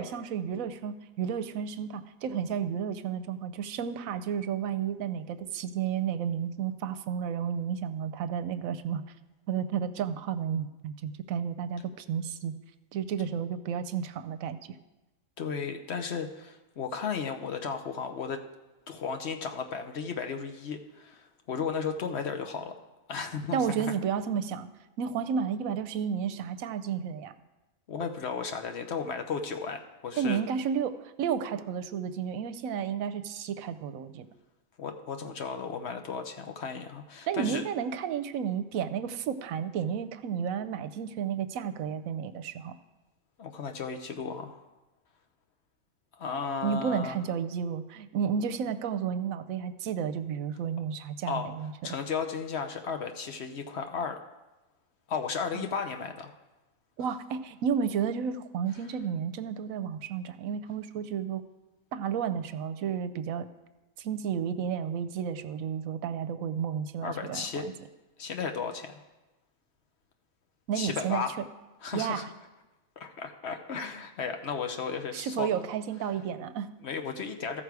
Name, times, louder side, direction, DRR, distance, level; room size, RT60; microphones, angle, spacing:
voice 1, 0.0-9.0 9.5-12.6 12.9-14.6 23.5-24.7 25.0-27.3 30.2-34.3 37.3-42.8 46.6-51.9 55.5-55.7 57.0-61.4 61.9-63.5 64.0-67.7 70.7-71.2 71.9-72.2 75.1-76.7, right 7 dB, 80° right, 11 dB, 1.0 m, -32 dB
voice 2, 15.4-18.4 18.9-22.7 23.1-23.9 27.9-30.4 34.8-37.6 43.4-44.6 46.2-47.2 51.3-51.5 51.8-54.2 55.1-56.3 67.0-67.7 68.2-69.0 70.7-71.3 71.8-72.2 73.0-75.7 76.8-77.6, left 6 dB, 60° left, 6 dB, 0.9 m, -34 dB
14.5 x 5.8 x 4.7 m, 1.1 s
omnidirectional pair, 1.4 m